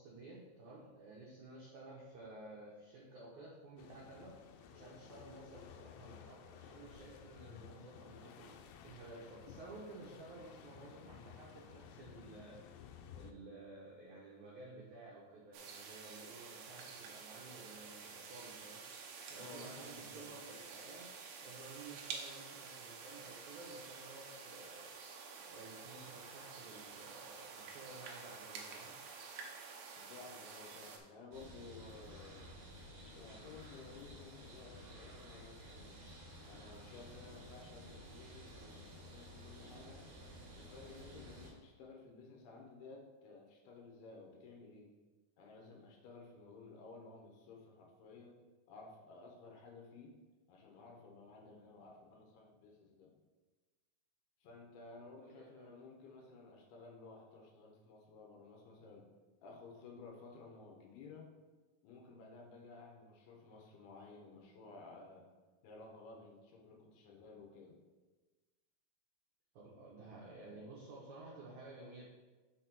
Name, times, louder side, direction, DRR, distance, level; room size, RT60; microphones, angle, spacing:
voice 1, 0.0-21.1 21.4-24.9 25.4-28.9 55.2-55.7 69.5-72.0, right 2 dB, 90° right, -3 dB, 1.6 m, -54 dB
storm sea close, 3.8-13.3, left 8 dB, 90° left, 2.7 m, -55 dB
sound 1, 15.5-31.0, right 5 dB, 75° right, 2.6 m, -50 dB
voice 2, 19.4-20.4 30.0-32.6 33.0-36.0 36.5-40.0 40.6-44.9 45.4-48.4 48.7-50.1 50.5-53.2 54.4-59.1 59.4-61.3 61.8-65.3 65.6-67.8, left 3 dB, 75° left, 0 dB, 2.9 m, -55 dB
sound 2, 31.3-41.5, equal, 55° right, 2.8 m, -53 dB
6.4 x 4.3 x 5.9 m, 1.3 s
omnidirectional pair, 4.8 m